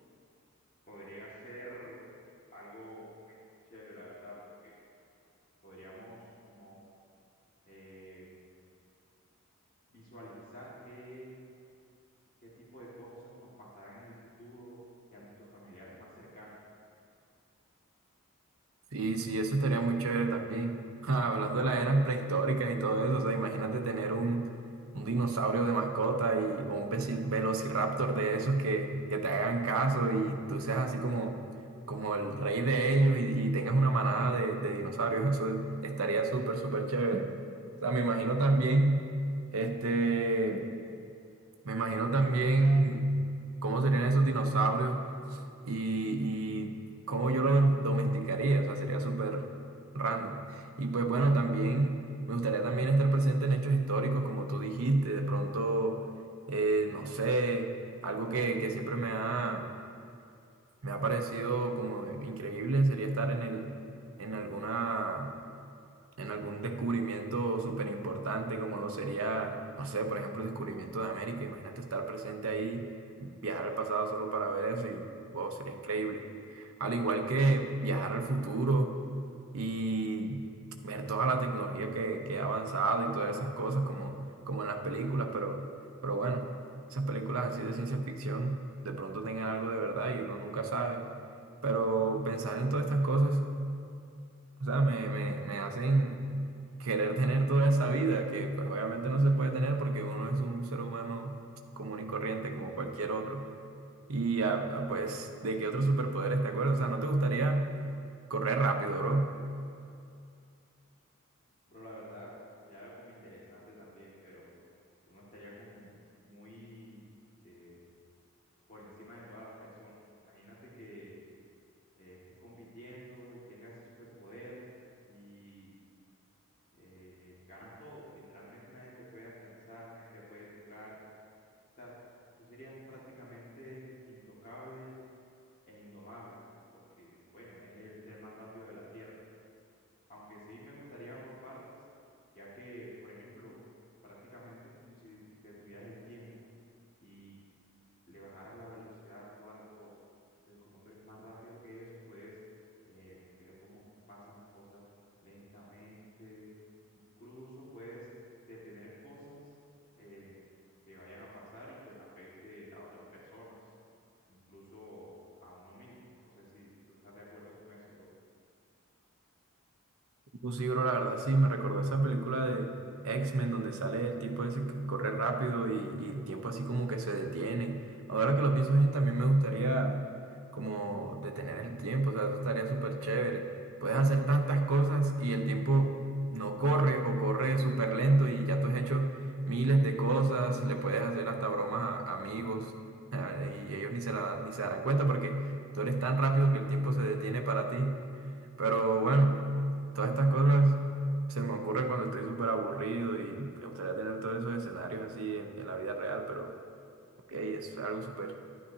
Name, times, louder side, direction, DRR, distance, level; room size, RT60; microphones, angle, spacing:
voice 1, 0.9-2.0 2.5-3.4 3.7-4.3 4.6-4.8 5.6-6.8 7.7-8.3 9.9-11.3 12.4-14.8 15.1-16.5 111.7-112.3 112.6-114.5 115.1-115.9 116.2-117.0 117.4-117.8 118.7-119.9 120.3-121.1 122.0-124.6 125.1-125.8 126.8-130.9 131.8-131.9 132.4-134.9 135.6-136.4 137.0-139.1 140.1-141.8 142.3-143.6 144.0-145.2 145.4-146.4 147.0-147.4 148.1-149.9 150.5-152.4 152.9-154.8 155.2-156.5 157.2-158.1 158.5-159.4 159.9-160.4 160.9-163.6 164.3-165.1 165.4-168.1, equal, 35° left, -7 dB, 1.9 m, -50 dB
voice 2, 18.9-24.6 24.9-31.4 31.9-37.3 37.8-39.1 39.5-40.7 41.6-43.2 43.6-45.1 45.6-46.8 47.1-49.5 49.9-52.0 52.3-56.1 56.5-59.7 60.8-63.8 64.2-65.3 66.2-72.9 73.2-76.2 76.5-79.0 79.5-80.5 80.8-84.1 84.5-85.6 86.0-86.5 86.9-88.6 88.8-91.1 91.6-93.5 94.6-96.3 96.8-101.4 101.8-103.5 104.1-107.7 108.3-109.3 170.4-172.8 173.0-180.1 180.5-183.5 183.8-192.7 193.1-198.0 198.6-199.5 199.9-200.9 201.3-206.5 207.3-208.4, right 3 dB, 75° right, 5 dB, 0.7 m, -30 dB
11.5 x 10.5 x 2.8 m, 2.4 s
head